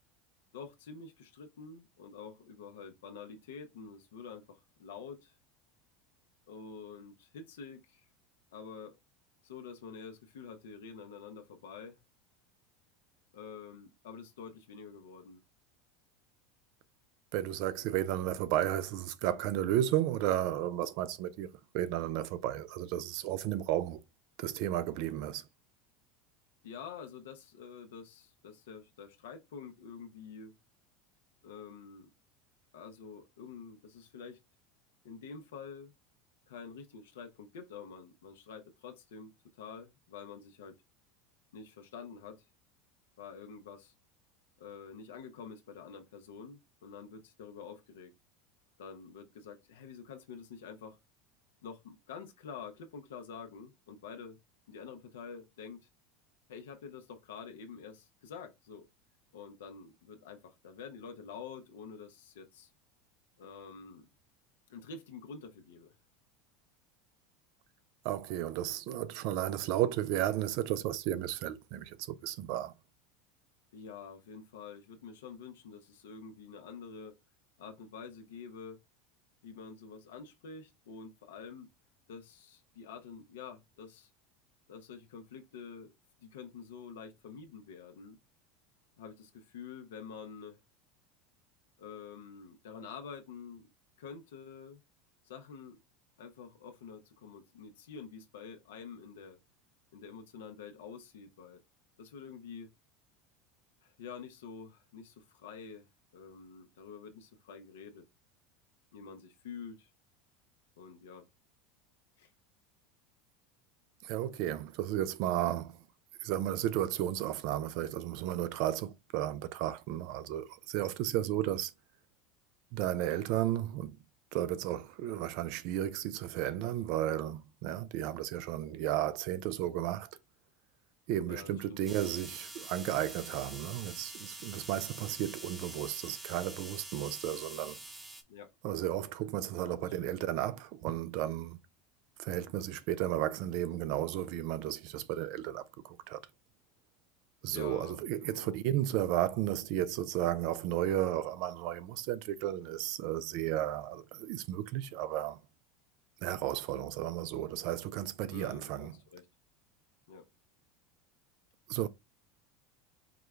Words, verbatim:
Doch ziemlich gestritten und auch über halt Banalitäten. Es wurde einfach laut und hitzig, aber so, dass man eher das Gefühl hatte, wir reden aneinander vorbei. Ähm, aber das ist deutlich weniger geworden. Wenn du sagst, sie reden aneinander vorbei, heißt es, es gab keine Lösung oder äh, was meinst du mit, die reden aneinander vorbei? Also, dass es offen im Raum das Thema geblieben ist. Ja, also dass, äh, dass, dass der, der Streitpunkt irgendwie, ähm, also irgend, dass es vielleicht in dem Fall keinen richtigen Streitpunkt gibt, aber man, man streitet trotzdem total, weil man sich halt nicht verstanden hat, weil irgendwas äh, nicht angekommen ist bei der anderen Person und dann wird sich darüber aufgeregt. Dann wird gesagt, hey, wieso kannst du mir das nicht einfach noch ganz klar, klipp und klar sagen und beide, die andere Partei denkt, hey, ich habe dir das doch gerade eben erst gesagt, so. Und dann wird einfach, da werden die Leute laut, ohne dass es jetzt ähm, einen triftigen Grund dafür gäbe. Okay, und das schon allein das laute Werden ist etwas, was dir missfällt, nehme ich jetzt so ein bisschen wahr. Ja, auf jeden Fall. Ich würde mir schon wünschen, dass es irgendwie eine andere Art und Weise gäbe, wie man sowas anspricht und vor allem, dass die Art und, ja, dass, dass solche Konflikte, die könnten so leicht vermieden werden, habe ich das Gefühl, wenn man ähm, daran arbeiten könnte, Sachen einfach offener zu kommunizieren, wie es bei einem in der, in der emotionalen Welt aussieht, weil das wird irgendwie ja nicht so, nicht so frei, ähm, darüber wird nicht so frei geredet, wie man sich fühlt und ja. Ja, okay. Das ist jetzt mal, ich sage mal, eine Situationsaufnahme vielleicht, also muss man neutral zu äh, betrachten. Also sehr oft ist ja so, dass deine Eltern, und da wird es auch wahrscheinlich schwierig, sie zu verändern, weil ja, die haben das ja schon Jahrzehnte so gemacht, eben Ja, bestimmte stimmt. Dinge sich angeeignet haben. Ne? Jetzt ist, und das meiste passiert unbewusst, das sind keine bewussten Muster, sondern Ja, aber sehr oft guckt man sich das halt auch bei den Eltern ab und dann verhält man sich später im Erwachsenenleben genauso, wie man das, sich das bei den Eltern abgeguckt hat. So, ja, also jetzt von Ihnen zu erwarten, dass die jetzt sozusagen auf neue, auf einmal neue Muster entwickeln, ist äh, sehr, also ist möglich, aber eine Herausforderung, sagen wir mal so. Das heißt, du kannst bei dir hm, da anfangen. hast du recht. Ja, So,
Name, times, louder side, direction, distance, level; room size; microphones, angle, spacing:
voice 1, 0.5-5.3 6.5-8.0 8.5-8.9 9.4-12.0 13.3-15.4 26.6-30.5 31.4-32.1 32.7-34.4 35.0-35.9 36.5-40.7 41.5-42.4 43.2-43.9 44.6-48.1 48.8-51.0 51.6-54.4 54.7-55.8 56.5-58.8 59.3-62.7 63.4-64.1 64.7-65.9 73.7-77.1 77.6-78.8 79.4-81.7 82.1-84.1 84.7-85.9 86.2-88.2 89.0-90.6 91.8-93.7 94.0-94.8 95.2-95.8 96.2-99.4 99.9-101.6 102.0-102.7 103.8-105.9 106.1-108.0 108.9-109.9 110.8-111.3 112.2-112.3 131.3-132.0 138.3-138.5 139.6-140.1 147.5-148.6 158.3-159.2 160.1-160.2, left 6 dB, 85° left, 0.9 m, -48 dB
voice 2, 17.3-24.0 24.4-25.5 68.0-72.7 114.0-115.8 116.2-121.7 122.7-124.0 124.3-130.1 131.1-137.8 138.6-141.6 142.2-146.2 147.4-155.4 156.2-159.0 161.7-161.9, right 12 dB, 65° right, 0.5 m, -33 dB
sound 1, 131.9-138.2, right 1 dB, 10° right, 1.0 m, -46 dB
4.8 x 2.3 x 3.2 m
supercardioid pair, 100°, 0 cm